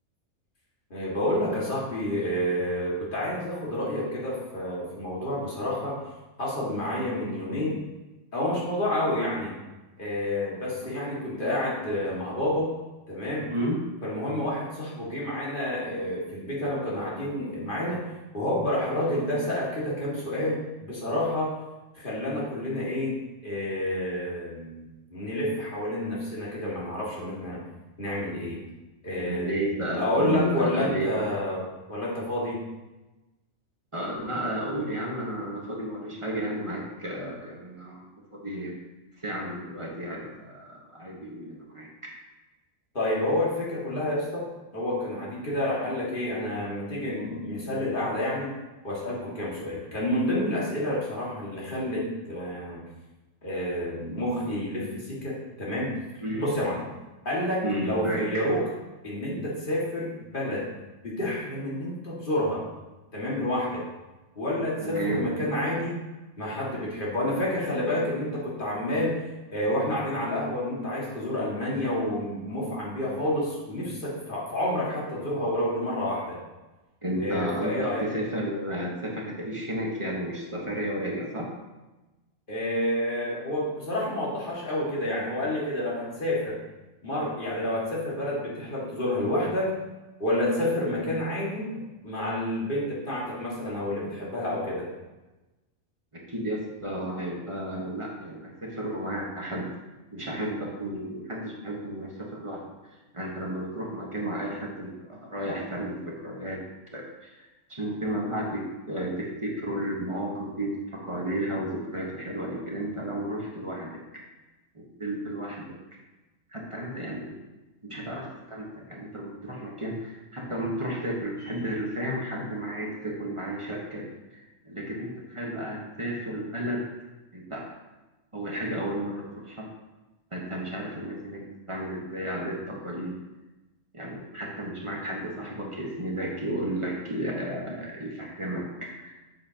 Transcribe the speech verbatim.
آآ باقول لك يا صاحبي، آآ كنت عايز آخُد رأيك كده في في موضوع بصراحة حصل معايا من يومين. هو مش موضوع أوي يعني. آآ بس يعني كنت قاعد آه، مع بابا، تمام. إمم، فالمهم واحد صاحبه جِه معانا آآ في البيت يعني وكانوا قاعدين معانا، وهوب راح الراجل ده سأل كده كام سؤال بصراحة خلّانا كُلّنا إيه، آمم نلِف حوالين نَفْسنا كده ما نعرفش إن إحنا نعمل إيه. آآ إيه بقى أقول لك كان والّا سؤال أنت إيه؟ والّا أنت فاضي؟ آه، لأ قُل يا عم أنا أنا فاضي ما وراييش حاجة يعني معاك آه، يعني أنا ممكن فاضي ساعة من دلوقتي يعني فعادي قُل أنا معاك. طيب هو الفكرة كلّها يا اسطى، هو كانوا قاعدين كده راح قال لك إيه، أنا ما تيجي ن نسلّي القعدة يعني وأسألكم كام سؤال. كان من ضمن الأسئلة بصراحة اللي خلِّت آآ آآ مُخّي يلِف سِكَّة، تمام. إمم، بُص يا معلم، قال لك إمم، لو معاك. خيّروك إن أنت تسافر بلد بتحلم إن أنت تزورها، تمام، لوحدك، والّا تسافر تمام. مكان عادي مع حد بتحبه. أنا فاكر خلّي بالك إن أنت كنت عمّال آآ وإحنا قاعدين على القهوة إن أنت عايز تزور ألمانيا ومُفعم بيها خالص ونِفْسك في ع في عمرك حتى تزورها ولو لمرّة واحدة. أنت آآ فإيه قصدك رأيك؟ تسافر تسافر هتعيش هناك يعني مش سفرية ورجة صح؟ آآ هو بصراحة ما وضّحهاش أوي كده، يعني هو قال لي كده لو هتسافر مر يعني لو هتسافر بلد بتحلم تزورها لوحدك، والّا تسافر مكان عادي مع البنت بتاعتك مثلًا أو اللي بتحبها أو كده. أكيد يا اسطى هيبقى لأ هيبقى أسافر ومعايا حد. مش هاحب أكون محدش بيحب إنه يسافر لوحده. يعني أنت لما بتروح مكان مع أي حد أنت رايح تعمل ذكريات عشان فيما بعد تفتكروا المواقف دي وتضحكوا عليها والذكريات الحلوة. لكن انت لو رحت لوحدك وفضلت لوحدك حتى انت يعني مش هتعرف تستمتع. يعني انت لما بتروح مكان حتى لما بتروح تاكل بتحب فاهم حد معاك تاكل معاه يشاركك. لكن انت تخيل بقى تسافر بلد انت اول حاجة اول مرة تروحها. فانت مش عارف الناس هناك بتتعامل ازاي عادات تقاليد. يعني حتى مش معاك حد صاحبك يسندك يقول لك ي- يفهمك.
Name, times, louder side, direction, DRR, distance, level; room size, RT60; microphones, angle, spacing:
voice 1, 0.9-6.0 6.4-7.8 8.3-9.6 10.0-12.7 13.1-13.5 14.0-18.1 18.3-21.5 21.9-27.6 28.0-28.6 29.0-29.5 29.9-31.6 31.9-32.6 42.9-44.5 44.7-48.5 48.8-52.8 53.4-55.9 56.4-56.9 57.2-58.6 59.0-60.7 61.0-62.6 63.1-63.8 64.4-66.0 66.4-69.2 69.5-76.4 77.2-78.1 82.5-86.6 87.0-89.7 90.2-91.7 92.0-94.9, left 1 dB, 40° left, -6 dB, 2.2 m, -29 dB
voice 2, 13.5-13.8 29.2-31.1 33.9-38.8 39.2-41.9 56.2-56.5 57.6-58.3 64.8-65.3 77.0-81.5 96.3-99.7 100.1-102.7 103.1-106.6 106.9-114.2 114.7-115.7 116.5-117.3 117.8-126.8 127.3-127.6 128.3-129.7 130.3-133.2 133.9-139.1, right 1 dB, 25° right, -3 dB, 1.3 m, -33 dB
7.7 x 7.4 x 2.9 m, 1.1 s
omnidirectional pair, 1.4 m